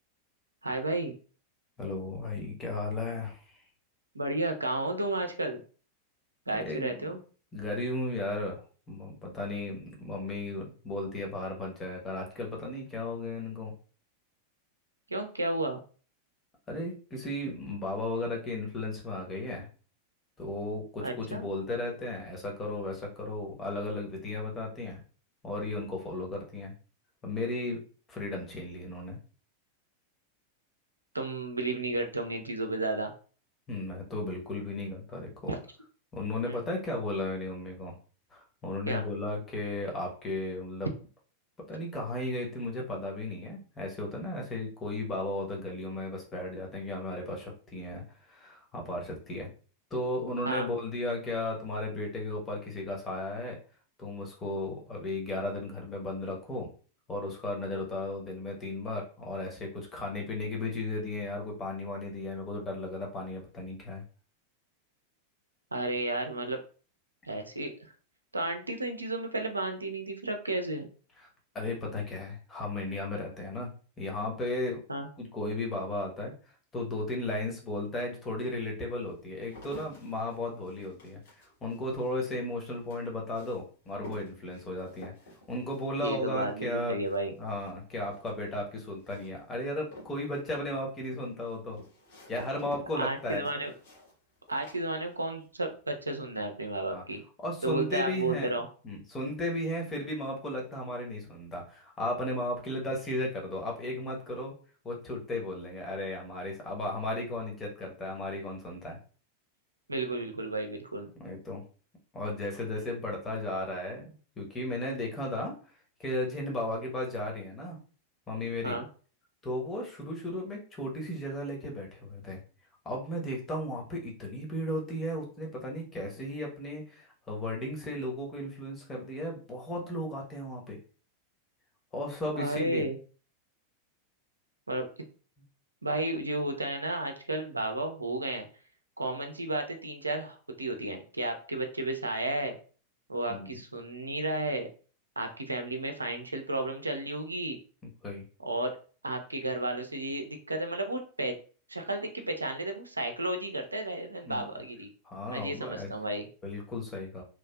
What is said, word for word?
हाय भाई। हेलो भाई, क्या हाल है। बढ़िया, कहाँ हो तुम आजकल? गायब अरे, से रहते हो। घर ही हूँ यार। म- पता नहीं, मम्मी बोलती है बाहर मत जाया कर। आजकल पता नहीं क्या हो गया इनको। क्यों, क्या हुआ? अरे, किसी बाबा वगैरह के इन्फ्लुएंस में आ गई है। तो कुछ कुछ अच्छा। बोलते रहते हैं, ऐसा करो वैसा करो, अलग अलग विधियां बताती हैं और ये उनको फॉलो करती हैं। अब मेरी फ्रीडम छीन ली इन्होंने। तुम बिलीव नहीं करते होंगे इन चीज़ों पे ज़्यादा। हम्म, मैं तो बिल्कुल भी नहीं करता। देखो, उन्होंने पता है क्या बोला मेरी मम्मी को। उन्होंने क्या? बोला कि आपके मतलब पता नहीं कहाँ ही गई थी, मुझे पता भी नहीं है। ऐसे होता है ना, ऐसे कोई बाबा होता है गलियों में, बस बैठ जाते हैं कि हमारे पास शक्ति है, अपार शक्ति है। तो उन्होंने हाँ। बोल दिया क्या तुम्हारे बेटे के ऊपर किसी का साया है, तुम उसको अभी ग्यारह दिन घर में बंद रखो और उसका नज़र उतारो दिन में तीन बार। और ऐसे कुछ खाने पीने की भी चीज़ें दी हैं यार, कोई पानी वानी दिया है, मेरे को तो डर लग रहा है पानी में पता नहीं क्या है। अरे यार, मतलब ऐसे तो आंटी तो इन चीज़ों में पहले मानती नहीं थी, फिर अब कैसे? अरे पता क्या है, हम इंडिया में रहते हैं ना, यहाँ पे हाँ। कुछ कोई भी बाबा आता है तो दो तीन लाइंस बोलता है जो थोड़ी रिलेटेबल होती है। एक तो ना, माँ बहुत भोली होती है, उनको थोड़े से इमोशनल पॉइंट बता दो और वो इन्फ्लुएंस हो जाती हैं। उनको बोला ये तो होगा बात क्या, बिल्कुल सही है भाई। हाँ, क्या आपका बेटा आपकी सुनता नहीं है। अरे यार, कोई बच्चा अपने माँ बाप की नहीं सुनता हो तो, या हर माँ बाप को आज लगता के है। ज़माने में आज के ज़माने में कौन सा बच्चा सुन रहा है अपने माँ बाप हाँ, की? और जो बोलता सुनते है भी हैं। बोलते रहो। हम्म, सुनते भी हैं, फिर भी माँ बाप को लगता है हमारे नहीं सुनता। आप अपने माँ बाप के लिए दस चीजें कर दो, आप एक मत करो, वो छुट्टे ही बोल देंगे अरे हमारी अब हमारी कौन इज्जत करता है, हमारी कौन सुनता है। बिल्कुल बिल्कुल भाई, बिल्कुल। वही तो। और जैसे जैसे बढ़ता जा रहा है, क्योंकि मैंने देखा था कि जिन बाबा के पास जा रही है ना मम्मी मेरी, हाँ। तो वो शुरू शुरू में एक छोटी सी जगह लेके बैठे हुए थे। अब मैं देखता हूँ वहां पे इतनी भीड़ होती है, उसने पता नहीं कैसे ही अपने वर्डिंग से लोगों को इन्फ्लुएंस कर दिया है, बहुत लोग आते हैं वहां पे। और सब इसीलिए। अरे मतलब भाई, जो होता है ना आजकल बाबा हो गए हैं। कॉमन सी बातें तीन चार होती होती हैं कि आपके बच्चे पे साया है, वो आपकी हम्म, सुन नहीं रहा है, आपकी फैमिली में फाइनेंशियल प्रॉब्लम चल रही होगी, वही। और आपके घर वालों से ये दिक्कत है। मतलब वो पह, शक्ल देख के पहचान लेते हैं, वो साइकोलॉजी करता है rather than हम्म, बाबागिरी। मैं हाँ, ये वो समझता हूँ भाई। बिल्कुल सही कहा।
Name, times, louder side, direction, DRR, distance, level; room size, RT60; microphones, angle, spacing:
voice 1, 0.6-1.1 4.1-5.6 6.5-7.2 15.1-15.8 21.0-21.4 31.1-33.1 36.4-36.6 38.9-39.0 50.4-50.7 65.7-66.6 67.3-67.7 68.3-70.9 74.9-75.1 86.0-87.3 92.9-93.7 94.5-97.2 97.6-98.7 109.9-111.1 118.6-118.9 132.4-133.0 134.7-134.9 135.8-138.5 139.0-142.6 143.1-144.7 145.2-147.6 148.4-148.8 149.0-151.4 151.7-154.9 155.3-156.3, right 2 dB, 80° right, 5 dB, 0.5 m, -32 dB
voice 2, 1.8-3.4 6.6-7.0 7.5-8.6 8.9-13.7 16.7-19.7 20.4-25.0 25.4-26.7 27.2-29.2 33.7-35.5 36.1-37.9 38.3-40.9 41.7-48.0 48.3-49.5 49.9-53.6 54.0-56.7 57.1-64.0 71.2-71.3 71.5-74.8 75.2-76.3 76.7-85.1 85.5-87.0 87.4-91.8 92.3-93.5 96.9-97.0 97.4-104.5 104.8-109.0 111.2-111.6 112.1-115.5 116.0-117.8 118.3-118.8 119.4-122.4 122.8-130.8 131.9-132.8 143.3-143.6 148.0-148.2 154.2-154.5 155.0-155.9 156.4-157.2, left 2 dB, 20° left, 0 dB, 1.0 m, -35 dB
sound 1, 78.4-95.5 95.8-96.4, left 1 dB, 55° left, 1.3 m, -52 dB
3.1 x 2.4 x 2.2 m, 0.39 s
figure-of-eight pair, 90°, 0 cm